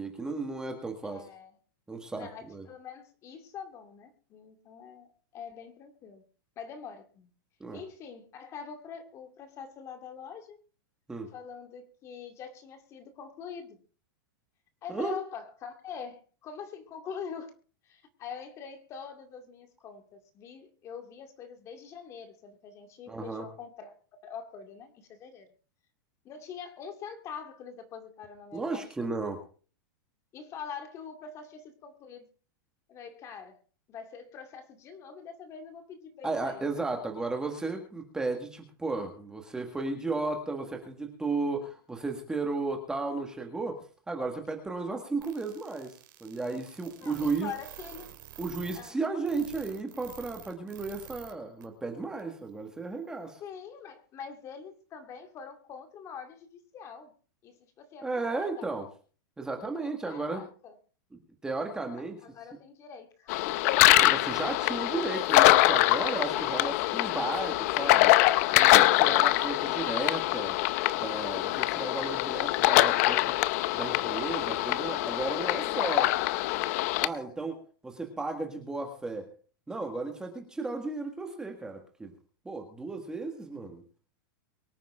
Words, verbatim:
E aqui não, não é tão fácil. É, é um não, saco, aqui né? pelo menos isso é bom, né? Então é, é bem tranquilo. Mas demora também. É. Enfim, acaba o, pro- o processo lá da loja, Hum. falando que já tinha sido concluído. Aí eu falei, Hã? opa, calma aí, como assim concluiu? Aí eu entrei em todas as minhas contas, vi, eu vi as coisas desde janeiro, sendo que a gente fechou o Aham. contrato, o acordo, né, em fevereiro. Não tinha um centavo que eles depositaram na minha Lógico conta. que não. E falaram que o processo tinha sido concluído. Eu falei, cara, vai ser processo de novo e dessa vez eu vou pedir pra eles Ah, ah, verem. exato, agora você pede, tipo, pô, você foi idiota, você acreditou, você esperou, tal, não chegou. Agora você pede pelo menos umas cinco vezes mais. E aí, se o, o Não, e juiz, fora que eles. o juiz que se ajeite aí pra, pra, pra diminuir essa. Mas pede mais, agora você arregaça. Sim, mas, mas eles também foram contra uma ordem judicial. Isso, tipo assim, é muito É, bizarro. então, exatamente. Agora, Caraca, teoricamente, agora eu se- tenho direito. você já tinha o direito, né? Só que agora eu acho que rola tipo um embargo, sabe? Você tem que tirar a conta direta, é, você tirar o valor direto da conta da empresa, coisa. Agora não é só. Ah, então você paga de boa fé. Não, agora a gente vai ter que tirar o dinheiro de você, cara. Porque, pô, duas vezes, mano.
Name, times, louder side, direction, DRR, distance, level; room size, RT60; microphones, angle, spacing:
voice 1, 0.0-1.3 1.9-2.7 7.6-7.8 11.1-11.3 14.9-15.1 23.1-23.5 28.5-29.4 36.2-45.9 46.2-47.5 48.4-53.4 58.0-58.9 59.4-60.5 61.1-62.2 63.9-68.1 68.5-70.6 71.0-73.4 73.7-76.1 77.0-77.6 77.8-79.3 79.7-82.1 82.5-83.8, right 3 dB, 5° right, 3 dB, 1.8 m, -34 dB
voice 2, 1.0-1.5 2.1-6.2 6.6-7.3 7.7-10.6 11.3-13.8 14.8-17.5 17.9-25.5 26.2-28.9 30.3-32.3 32.9-33.6 33.9-36.8 47.0-48.1 48.7-49.0 53.4-57.1 57.4-58.7 59.8-60.8 62.2-64.0 66.3-66.7 75.6-76.1, left 6 dB, 25° left, 7 dB, 2.3 m, -44 dB
sound 1, 45.2-51.3 51.6-51.7 52.2-52.3, right 14 dB, 65° right, 3.2 m, -47 dB
sound 2, 63.3-77.1, left 17 dB, 45° left, 0.7 m, -24 dB
Female speech woman speaking / Yell, 65.1-66.3 66.6-68.1 68.4-70.2, left 11 dB, 65° left, 1.7 m, -46 dB
23.5 x 9.1 x 3.7 m, 0.39 s
supercardioid pair, 160°, 11 cm